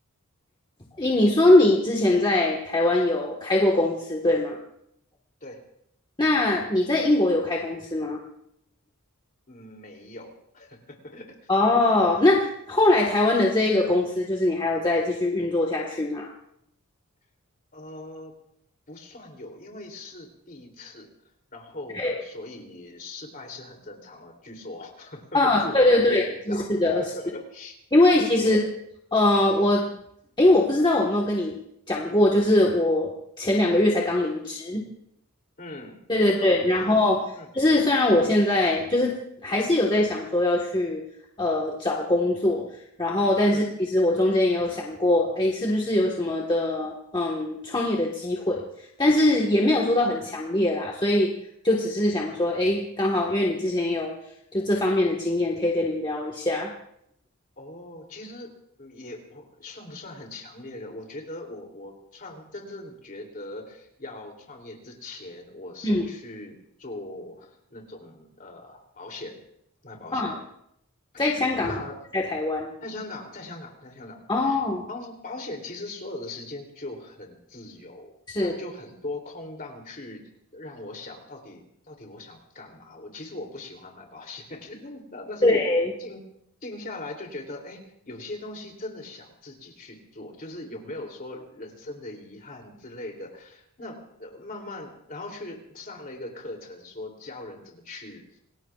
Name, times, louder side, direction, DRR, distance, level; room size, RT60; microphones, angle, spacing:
voice 1, 1.0-4.6 6.2-8.2 11.5-16.3 21.9-22.2 25.3-27.0 27.9-28.6 29.1-29.9 30.4-31.5 31.9-33.1 33.4-34.9 36.1-39.1 39.4-41.0 41.4-42.6 43.0-51.3 51.6-54.1 54.5-56.7 65.8-66.1 70.1-70.4 71.2-71.8 72.1-72.7 74.3-74.8 78.3-78.5 85.4-85.9, left 1 dB, 20° left, -2 dB, 1.5 m, -22 dB
voice 2, 9.5-11.3 17.7-18.3 18.9-21.1 21.5-26.7 27.1-27.8 28.1-28.7 35.6-36.5 36.8-36.9 37.3-37.5 43.5-43.7 57.6-58.5 58.8-69.4 69.8-70.3 71.6-72.0 72.8-74.6 74.9-80.2 80.5-85.6 86.0-86.2 86.6-98.2, left 2 dB, 40° left, 1 dB, 3.0 m, -40 dB
27.5 x 19.5 x 2.5 m, 0.74 s
head